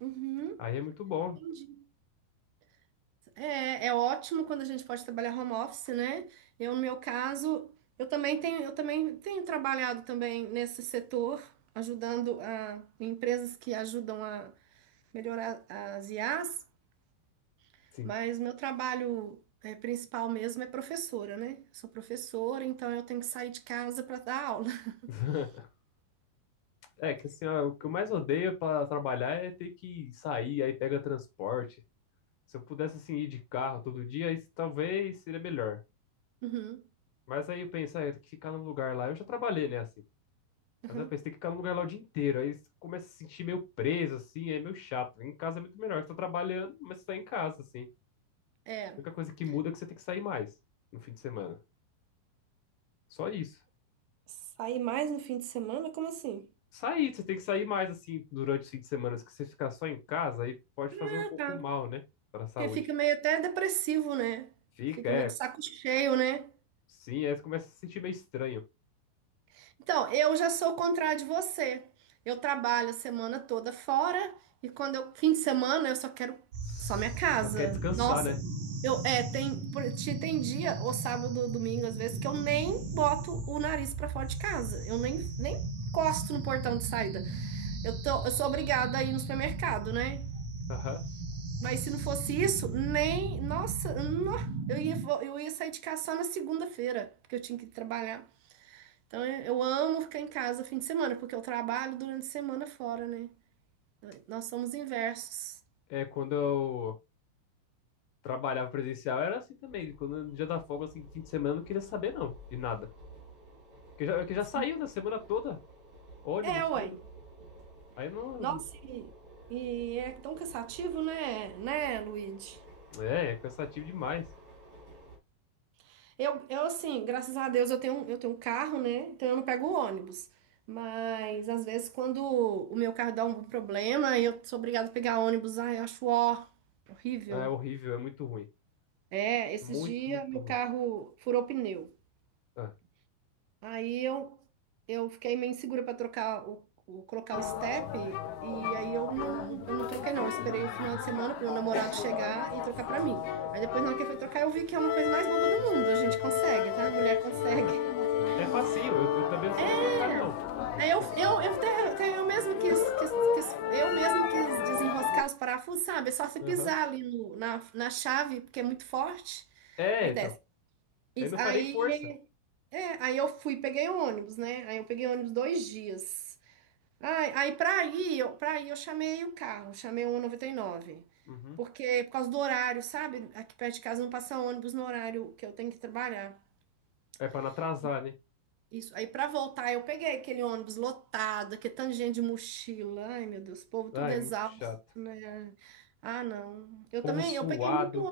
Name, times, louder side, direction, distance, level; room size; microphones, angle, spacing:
voice 1, 0.0-0.6 1.4-1.9 3.4-14.5 15.1-16.6 18.0-25.0 36.4-36.8 40.8-41.1 48.7-49.0 54.6-56.5 60.9-61.7 62.6-64.5 65.0-66.5 69.5-71.9 72.3-76.4 76.8-78.2 78.8-85.6 85.9-90.3 91.6-98.3 98.7-103.3 104.0-105.6 114.6-114.7 116.4-117.0 118.4-119.1 119.5-122.6 125.9-130.2 130.7-136.5 136.9-137.5 139.1-141.9 143.6-144.4 144.9-146.6 146.9-157.9 158.3-158.4 159.6-160.3 160.8-169.7 170.0-170.3 171.2-172.2 172.7-176.2 177.0-181.0 181.6-186.4 188.7-194.7 195.0-198.1, right 10 dB, 80° right, 2.0 m, -33 dB
voice 2, 0.6-1.4 17.9-18.1 25.1-25.7 27.0-31.8 32.7-35.8 37.3-39.9 40.9-47.9 49.0-50.5 51.0-51.6 53.2-53.6 56.7-62.0 62.3-62.8 64.8-65.3 67.0-68.6 76.7-76.9 77.6-78.4 90.7-91.0 105.9-107.0 108.2-112.9 114.0-115.6 116.2-117.0 118.0-118.6 122.9-124.3 137.3-138.5 139.6-140.5 142.6-142.7 158.4-160.3 166.4-166.7 169.8-170.3 171.2-172.0 181.3-181.6 187.2-188.1 193.9-194.3 194.6-194.8 197.0-198.0, left 8 dB, 70° left, 2.3 m, -34 dB
sound 1, 76.5-95.1, right 3 dB, 65° right, 1.6 m, -36 dB
sound 2, 109.6-125.2, right 1 dB, 40° right, 3.0 m, -52 dB
sound 3, 147.3-165.2, left 10 dB, 90° left, 2.5 m, -32 dB
6.3 x 5.0 x 3.0 m
omnidirectional pair, 4.4 m